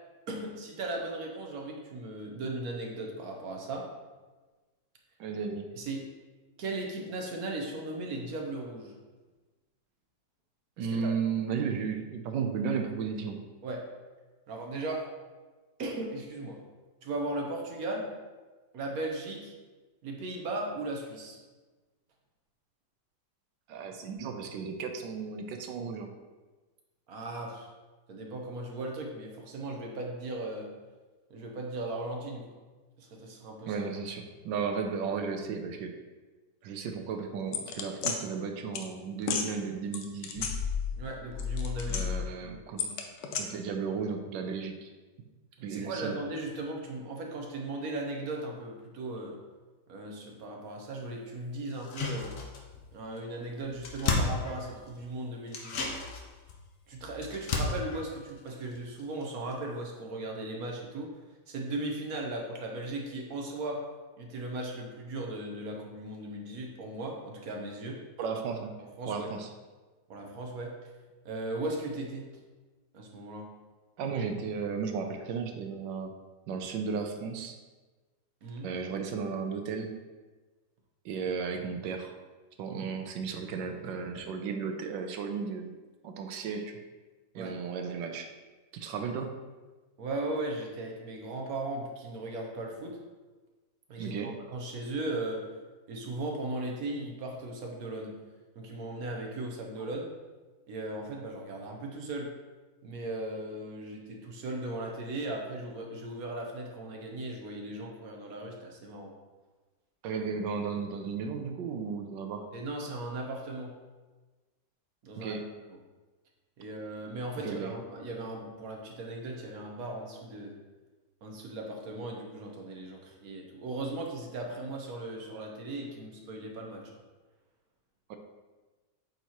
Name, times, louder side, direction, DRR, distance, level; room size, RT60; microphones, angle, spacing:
voice 1, 0.3-3.9 5.8-6.0 6.6-8.9 10.8-11.1 13.6-13.8 14.5-15.1 15.8-16.6 17.0-18.1 18.7-19.5 20.0-21.4 27.1-27.7 28.1-30.7 31.3-32.5 33.0-33.8 41.0-42.1 42.4-42.9 45.6-49.4 49.9-52.3 52.9-55.9 56.9-61.1 61.5-63.8 64.2-68.0 69.0-69.3 70.1-70.7 71.2-72.3 72.9-73.5 78.4-78.7 82.7-82.8 87.3-87.6 90.0-93.0 93.9-95.4 95.9-98.1 98.5-100.1 100.7-102.3 102.8-109.1 112.5-113.7 115.0-115.4 116.6-120.6 121.2-126.8, right 2 dB, 60° right, 1 dB, 1.3 m, -37 dB
voice 2, 5.2-5.7 10.8-13.4 23.7-26.1 33.7-36.0 36.6-40.5 41.9-42.8 43.4-44.9 45.6-46.2 68.2-68.7 69.1-69.5 74.0-76.1 76.5-77.6 78.6-80.0 81.0-82.2 82.6-85.8 86.0-86.8 87.3-88.3 88.7-89.3 94.0-94.3 110.0-112.5 115.2-115.5 117.4-117.7 128.1-128.2, right 5 dB, 75° right, 5 dB, 1.3 m, -34 dB
sound 1, 37.5-38.2 38.7-38.9 39.2-39.5 39.9-41.0 41.3-42.3 42.8-43.4, left 7 dB, 70° left, 1.3 m, -32 dB
sound 2, 51.7-52.9 53.2-53.3 53.5-55.0 55.5-59.2 59.5-59.6, left 3 dB, 55° left, 1.0 m, -34 dB
8.2 x 4.5 x 2.9 m, 1.3 s
omnidirectional pair, 2.0 m